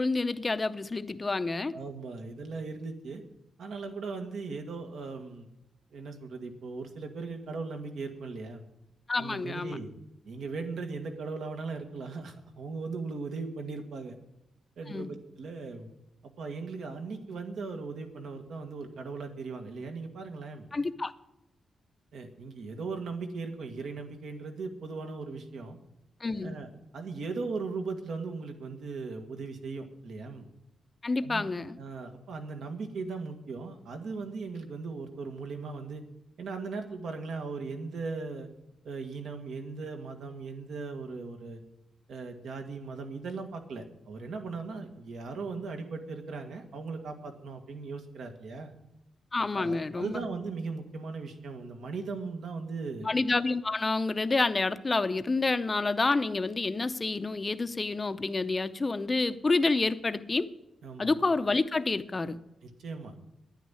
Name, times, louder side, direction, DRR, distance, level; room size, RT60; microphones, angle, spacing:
voice 1, 0.0-1.7 9.1-9.8 14.9-15.1 20.7-21.1 26.2-26.6 31.0-31.8 49.3-50.2 53.0-60.5 61.0-62.4, left 3 dB, 20° left, 11 dB, 0.6 m, -28 dB
voice 2, 1.7-3.2 3.6-5.5 5.9-8.6 9.2-9.9 10.2-14.2 14.8-15.9 16.4-20.7 22.1-25.8 26.4-26.7 26.9-30.5 31.2-31.5 31.8-36.0 36.4-38.5 38.8-41.6 42.1-48.7 49.5-53.1 60.8-61.1 62.6-63.1, right 4 dB, 75° right, 5 dB, 1.9 m, -38 dB
10.5 x 9.4 x 9.7 m, 0.88 s
wide cardioid pair, 175°, 0 cm